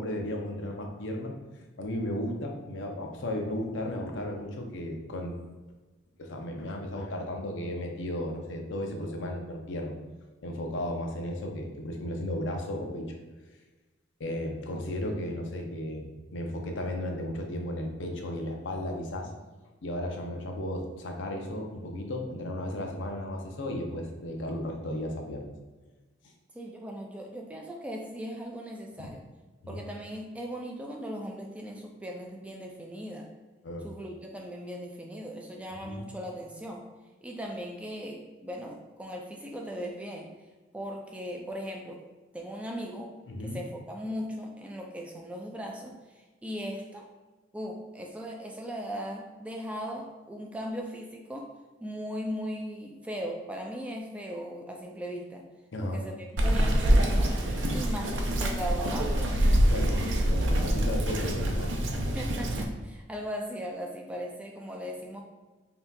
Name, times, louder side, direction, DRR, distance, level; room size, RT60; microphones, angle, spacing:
voice 1, 0.0-1.3 1.8-5.4 6.2-10.0 10.4-13.1 14.2-19.3 19.8-25.4 29.0-29.1 29.6-29.8 33.6-33.9 35.8-36.1 43.3-43.6 55.7-56.0 57.7-57.9 59.7-61.7, left 1 dB, 80° left, 2 dB, 0.6 m, -34 dB
voice 2, 26.5-29.2 29.7-33.3 33.8-36.8 37.2-40.3 40.7-42.0 42.3-43.2 43.4-47.1 47.5-51.5 51.8-55.5 55.8-57.4 57.7-59.3 62.1-65.2, equal, 5° right, 0 dB, 0.3 m, -38 dB
Bird vocalization bird call bird song, 56.4-62.6, equal, 80° right, 0.5 m, -25 dB
5.4 x 2.8 x 2.3 m, 1.2 s
head